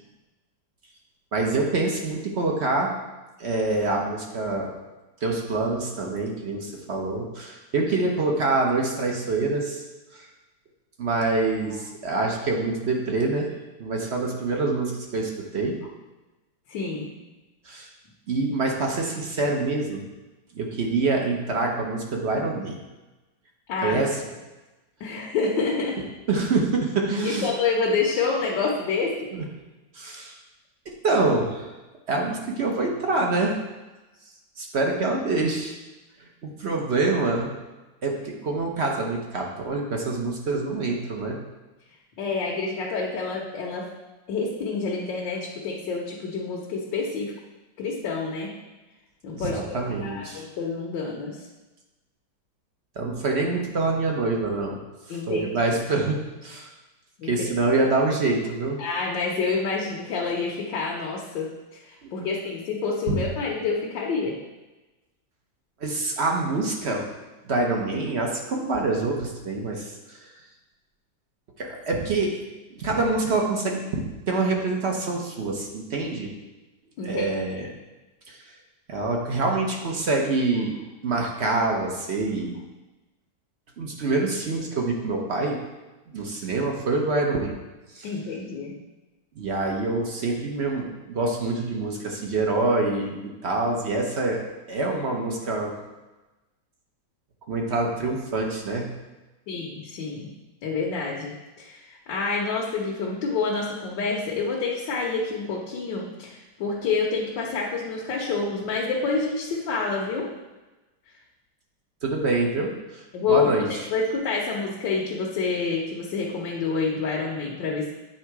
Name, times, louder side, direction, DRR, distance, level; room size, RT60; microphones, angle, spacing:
voice 1, 1.3-3.0 3.4-4.7 5.2-9.8 10.1-10.3 11.0-13.5 13.8-15.8 17.6-17.9 18.3-20.0 20.5-22.8 23.8-24.2 26.3-27.5 29.3-29.5 29.9-30.4 30.9-31.7 32.1-33.6 34.6-35.8 36.4-37.5 38.0-41.4 49.3-50.4 53.0-54.8 55.1-56.7 57.2-58.8 62.0-62.1 63.1-63.2 65.8-67.0 67.4-70.3 71.6-72.4 72.7-76.3 77.0-77.7 78.3-78.4 78.9-80.8 81.0-82.5 83.8-85.6 86.1-87.5 87.9-88.1 89.4-94.4 94.7-95.7 97.5-98.9 112.0-113.0 113.3-113.7, right 3 dB, 50° right, 0 dB, 0.9 m, -26 dB
voice 2, 16.7-17.1 23.7-24.0 25.0-26.1 27.2-29.3 42.2-43.9 44.3-47.3 47.8-48.5 49.2-51.5 55.1-55.5 57.2-57.5 58.8-64.4 77.0-77.3 88.0-88.7 99.5-100.3 100.6-110.3 113.1-113.5 113.9-117.9, left 4 dB, 75° left, -2 dB, 1.6 m, -28 dB
8.9 x 3.6 x 4.7 m, 1.1 s
omnidirectional pair, 2.0 m